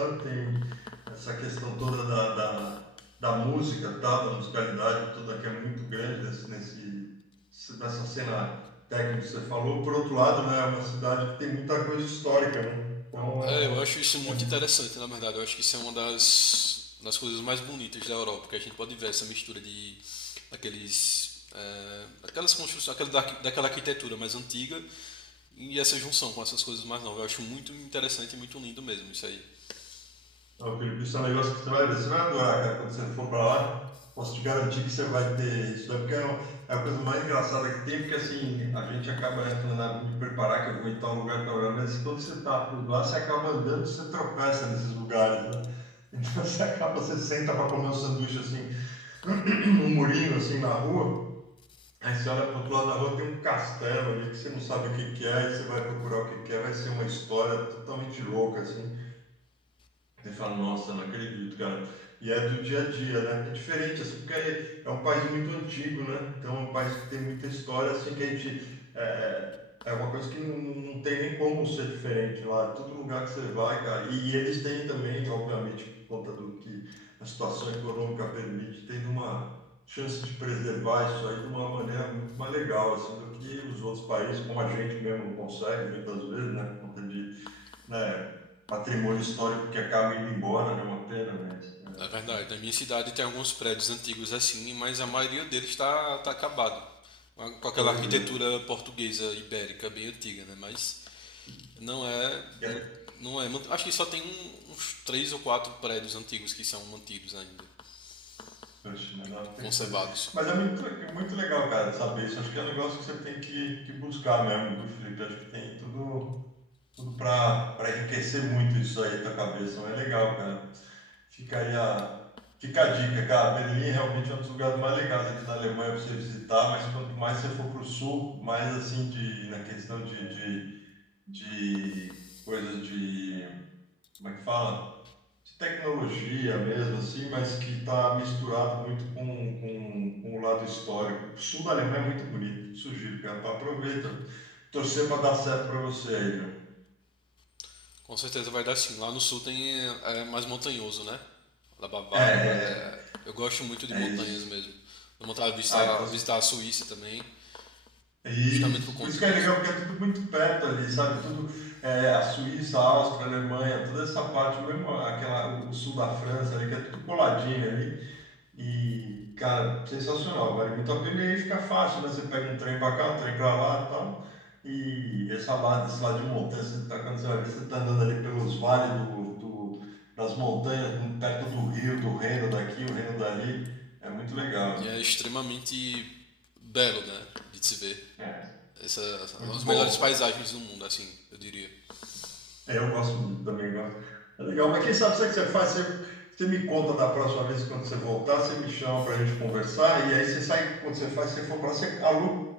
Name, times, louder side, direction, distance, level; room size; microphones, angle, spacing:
voice 1, 0.0-2.8 3.2-7.1 7.5-8.5 8.9-13.8 14.2-14.4 30.6-33.8 34.2-45.9 46.1-51.2 52.0-59.1 60.2-69.5 69.8-79.5 79.9-87.6 87.9-88.3 88.7-92.4 97.8-98.2 102.6-102.7 108.8-109.9 110.3-116.3 117.0-121.0 121.3-122.1 122.6-130.6 131.3-132.1 132.5-133.6 134.2-134.8 135.6-146.5 152.1-152.8 153.9-154.5 155.7-156.1 158.2-183.7 184.0-185.0 188.2-188.5 189.4-189.9 192.7-202.3, right 1 dB, 30° right, 2.1 m, -30 dB
voice 2, 13.4-30.3 83.4-83.5 92.0-102.8 103.2-108.8 109.2-109.3 109.6-110.3 132.2-132.5 147.6-151.2 151.8-152.9 153.2-157.8 158.5-159.5 184.8-186.1 186.6-188.1 188.8-192.7, left 5 dB, 25° left, 0.5 m, -32 dB
11.0 x 9.5 x 2.7 m
head